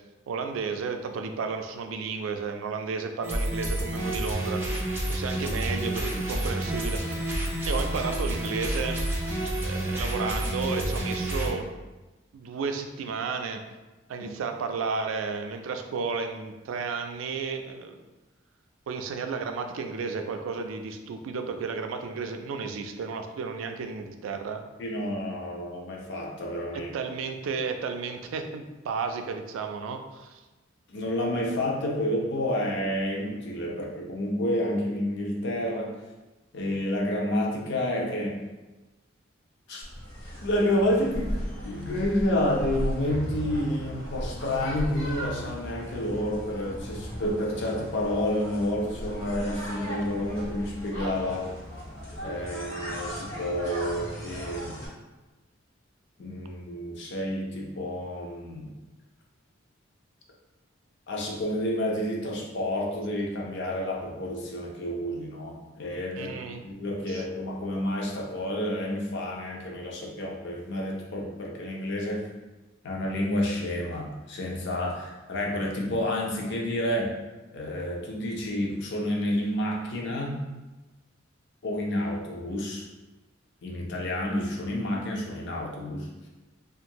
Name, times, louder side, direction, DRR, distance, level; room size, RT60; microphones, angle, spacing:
voice 1, 0.3-7.2 7.6-9.0 9.6-11.6 12.3-13.6 14.1-18.0 18.9-24.6 26.7-30.4 66.2-66.6 67.1-67.2, right 5 dB, 75° right, 6 dB, 0.3 m, -33 dB
sound 1, 3.2-11.5, right 1 dB, 10° right, 0.4 m, -29 dB
voice 2, 24.8-26.9 30.9-35.9 36.5-38.4 39.7-39.9 40.4-51.5 52.2-54.7 56.2-58.7 61.1-66.3 66.6-72.3 72.8-77.1 77.5-80.5 81.6-82.8 83.6-86.1, left 1 dB, 65° left, -2 dB, 0.6 m, -29 dB
sound 2, 39.8-54.9, equal, 90° left, 1.0 m, -37 dB
2.5 x 2.4 x 2.9 m, 1.1 s
head